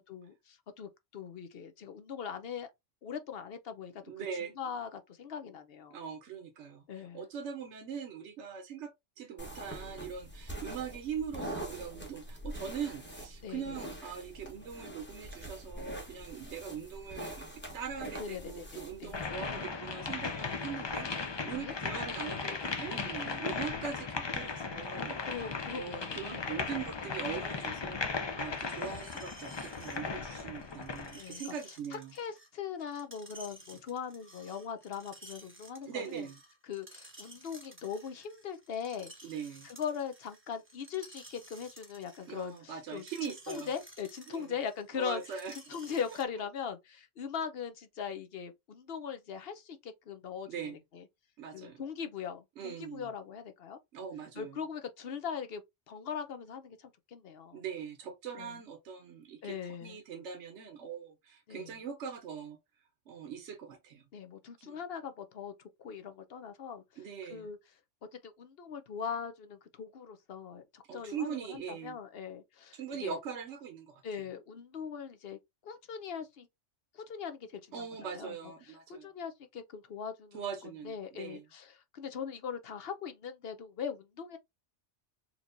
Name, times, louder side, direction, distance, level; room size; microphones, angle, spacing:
voice 1, 0.0-2.7 3.0-4.3 4.6-6.0 6.9-7.3 13.4-13.8 18.2-19.1 21.5-21.7 25.2-26.5 31.2-31.5 31.9-36.3 36.7-39.1 39.6-43.0 43.5-45.3 45.7-50.5 50.9-51.0 51.5-53.8 54.3-57.6 58.4-58.5 59.4-60.0 61.5-61.7 64.1-65.5 65.8-66.8 67.3-67.6 68.1-73.2 74.0-76.5 76.9-77.8 78.1-78.4 79.0-80.4 80.8-84.4, left 7 dB, 60° left, 0.9 m, -40 dB
voice 2, 4.1-4.5 5.9-17.5 17.7-25.5 25.7-32.1 35.9-36.4 39.2-39.7 42.3-43.7 44.3-44.6 44.9-45.5 50.5-50.8 51.4-51.8 52.6-53.1 53.9-54.6 57.5-62.6 63.1-64.0 64.6-64.8 67.0-67.5 70.9-72.0 72.7-74.0 77.7-79.1 80.3-81.4, right 7 dB, 75° right, 1.1 m, -41 dB
sound 1, 9.4-19.3, right 1 dB, 10° left, 0.9 m, -44 dB
sound 2, 19.1-31.2, left 4 dB, 40° left, 0.4 m, -37 dB
Screech, 28.6-46.2, right 1 dB, 15° right, 0.5 m, -54 dB
4.3 x 2.9 x 2.5 m
omnidirectional pair, 1.2 m